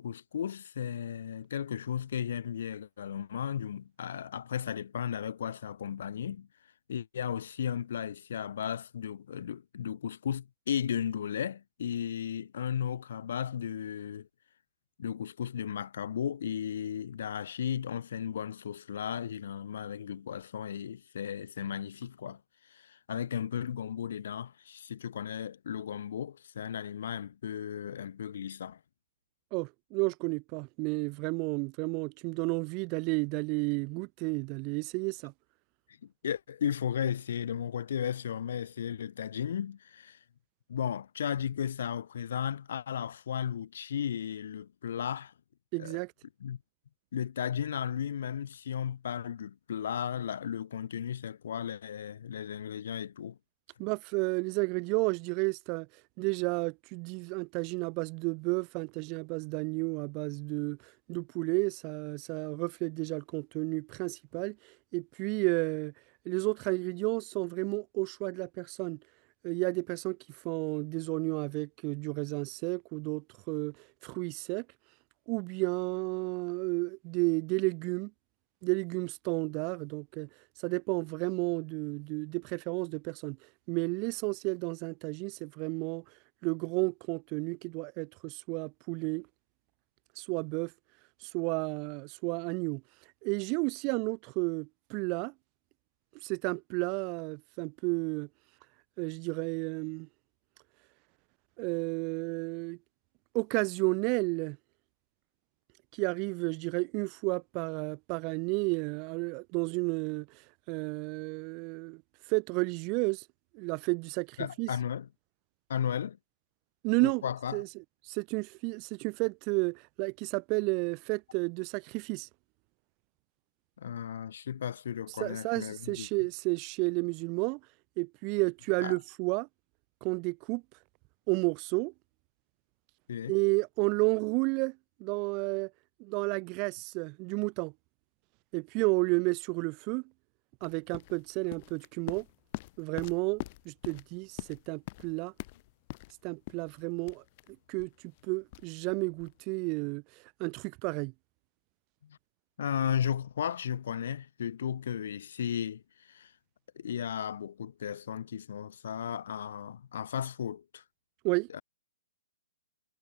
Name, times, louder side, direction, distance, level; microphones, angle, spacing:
voice 1, 0.0-6.5 6.9-14.3 15.0-22.4 22.7-28.8 36.2-40.2 40.7-45.3 45.8-46.0 46.4-46.6 47.1-53.4 114.4-115.1 115.7-116.2 117.0-117.6 123.8-126.1 128.8-128.9 133.1-133.3 152.1-152.2 152.6-155.8 156.1-156.3 156.7-160.8 161.5-161.6, left 8 dB, 60° left, 1.5 m, -35 dB
voice 2, 29.5-35.3 45.7-46.1 53.8-55.9 56.2-65.9 66.3-69.0 69.4-74.7 75.3-78.1 78.6-80.3 80.6-86.0 86.4-89.3 90.2-90.7 91.2-92.8 93.2-95.3 96.2-98.3 99.0-100.1 101.6-102.8 103.3-104.6 105.9-113.3 113.5-114.8 116.8-117.2 117.5-117.7 118.0-122.3 125.1-127.6 128.0-129.5 130.0-130.6 131.3-131.9 133.3-134.8 135.0-135.7 136.0-137.7 138.5-140.0 140.6-142.2 142.8-145.3 146.2-147.2 147.7-147.9 148.2-151.1 161.2-161.6, right 33 dB, 30° right, 0.3 m, -32 dB
sound 1, 140.6-149.4, left 20 dB, 40° left, 0.9 m, -44 dB
hypercardioid pair, 140°, 0 cm